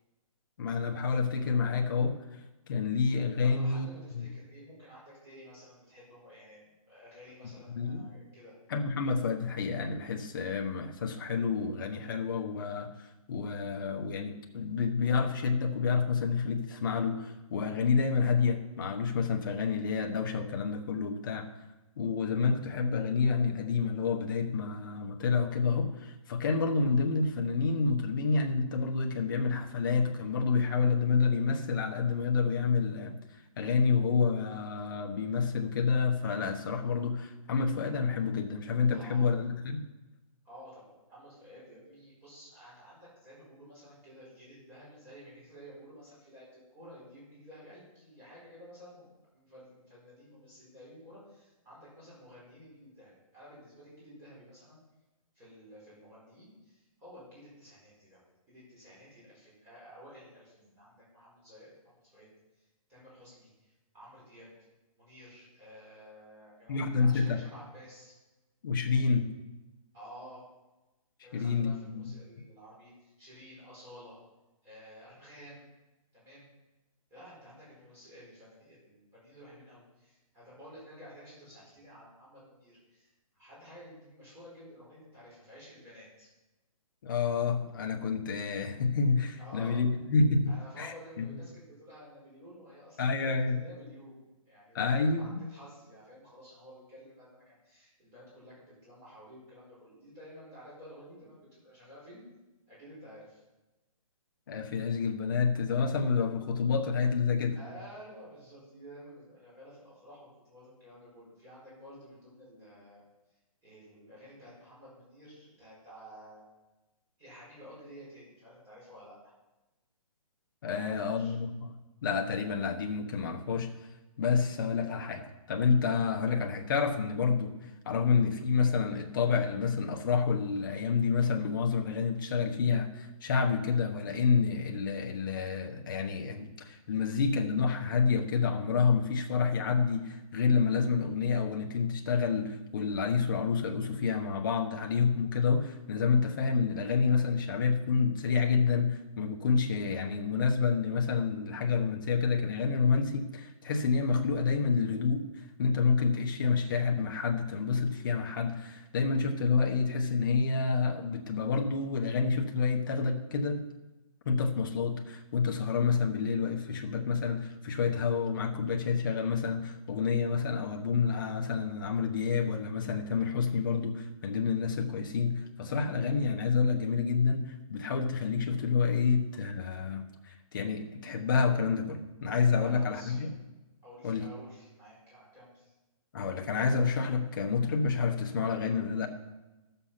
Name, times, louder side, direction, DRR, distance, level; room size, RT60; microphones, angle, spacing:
voice 1, 0.6-2.2 2.7-3.9 4.2-4.3 7.7-8.1 8.7-12.9 13.3-21.5 22.0-33.2 33.6-39.8 66.7-67.4 68.6-69.3 71.3-72.1 87.0-91.3 93.0-93.6 94.7-95.4 104.5-107.6 120.6-121.7 122.0-123.7 124.2-127.5 127.8-163.6 164.2-183.3 184.0-184.3 186.1-189.1, left 5 dB, 35° left, 2 dB, 1.0 m, -28 dB
voice 2, 3.4-8.5 38.9-39.3 40.4-49.0 49.3-54.8 55.3-58.2 58.5-62.3 62.6-64.5 65.0-68.2 69.9-70.5 71.2-74.2 74.6-75.7 76.1-76.5 77.1-86.3 89.4-89.8 90.5-102.3 102.7-103.4 107.5-113.0 113.6-116.4 117.2-119.3 120.7-121.3 182.6-183.3 183.8-185.7, equal, 15° right, -8 dB, 5.0 m, -52 dB
13.0 x 6.9 x 5.7 m, 1.1 s
hypercardioid pair, 175°, 19 cm